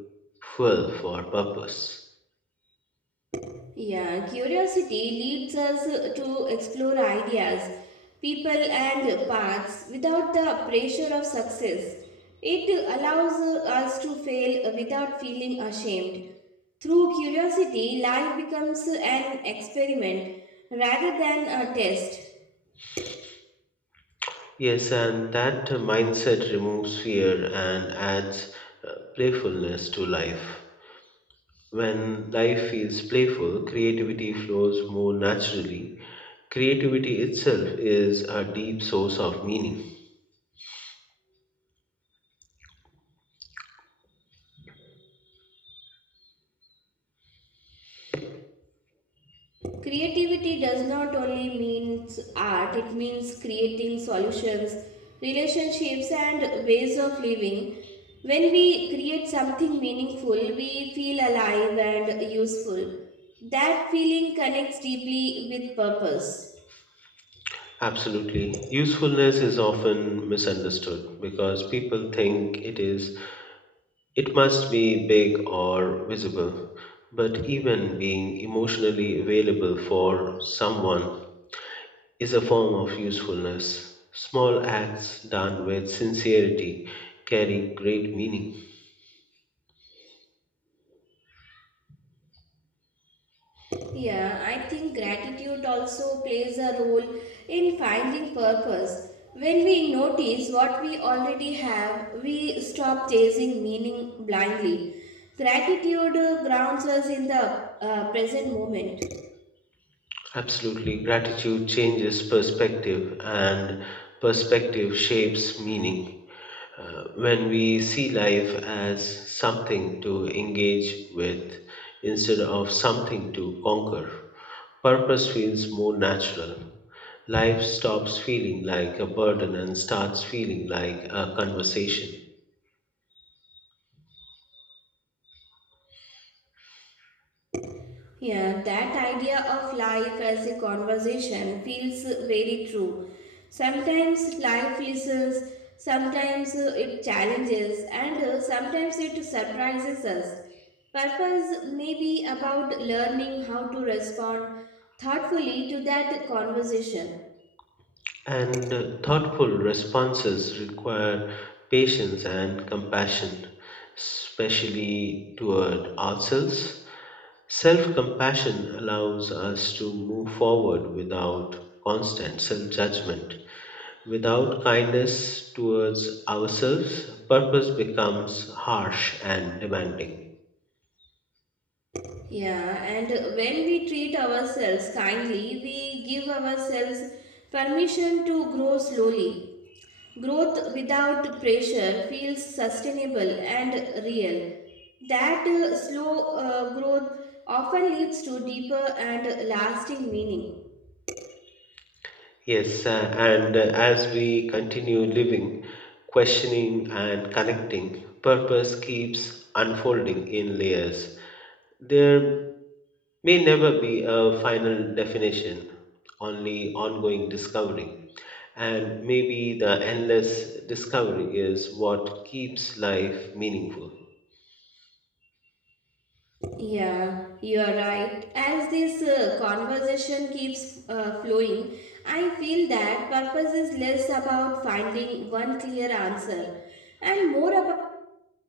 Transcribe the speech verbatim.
full for purpose. Yeah, curiosity leads us to explore ideas, people, and paths without the pressure of success. It allows us to fail without feeling ashamed. Through curiosity, life becomes an experiment rather than a test. Yes, and that mindset removes fear and adds uh, playfulness to life. When life feels playful, creativity flows more naturally. Creativity itself is a deep source of meaning. Creativity does not only means art, it means creating solutions, relationships, and ways of living. When we create something meaningful, we feel alive and useful. That feeling connects deeply with purpose. Absolutely. Usefulness is often misunderstood because people think it is it must be big or visible. But even being emotionally available for someone is a form of usefulness. Small acts done with sincerity carry great meaning. Yeah, I think gratitude also plays a role in finding purpose. When we notice what we already have, we stop chasing meaning blindly. Gratitude uh, grounds us in the uh, present moment. Absolutely. Gratitude changes perspective, and perspective shapes meaning. Uh, when we see life as something to engage with instead of something to conquer, purpose feels more natural. Life stops feeling like a burden and starts feeling like a conversation. Yeah, that idea of life as a conversation feels very true. Sometimes life listens, sometimes uh, it challenges, and uh, sometimes it surprises us. Purpose may be about learning how to respond thoughtfully to that conversation. And uh, thoughtful responses require patience and compassion, especially toward ourselves. Self compassion allows us to move forward without constant self judgment. Without kindness towards ourselves, purpose becomes harsh and demanding. Yeah, and when we treat ourselves kindly, we give ourselves permission to grow slowly. Growth without pressure feels sustainable and real. That uh, slow uh, growth often leads to deeper and lasting meaning. Yes, uh, and uh, as we continue living, questioning, and connecting, purpose keeps unfolding in layers. There may never be a final definition, only ongoing discovery. And maybe the endless discovery is what keeps life meaningful. Yeah, you are right. As this uh, conversation keeps uh, flowing, I feel that purpose is less about finding one clear answer and more about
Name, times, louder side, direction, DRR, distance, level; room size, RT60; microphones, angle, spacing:
voice 1, 0.4-2.0 22.8-23.1 24.2-31.0 31.7-39.9 40.6-40.9 45.7-45.8 47.9-48.2 66.7-66.8 67.4-73.6 74.2-81.1 81.5-81.9 82.2-88.8 110.3-116.0 116.3-126.6 126.9-132.1 134.6-134.7 136.0-136.2 136.6-136.8 158.3-171.6 171.8-180.2 202.0-211.5 211.8-212.3 213.2-215.6 216.2-217.9 218.2-222.0 222.2-223.9, equal, 10° left, 7 dB, 4.5 m, -25 dB
voice 2, 3.3-11.9 12.4-16.2 16.8-20.3 20.7-22.3 23.0-23.1 49.6-54.8 55.2-57.9 58.2-62.9 63.4-66.4 93.7-99.0 99.3-109.2 137.5-137.9 138.2-150.3 150.9-154.5 155.0-157.1 158.5-158.7 181.9-189.4 190.2-194.5 195.1-197.2 197.5-200.5 201.1-201.2 226.4-237.7, right 1 dB, 30° right, -1 dB, 4.0 m, -26 dB
24.0 x 21.0 x 9.1 m, 0.81 s
head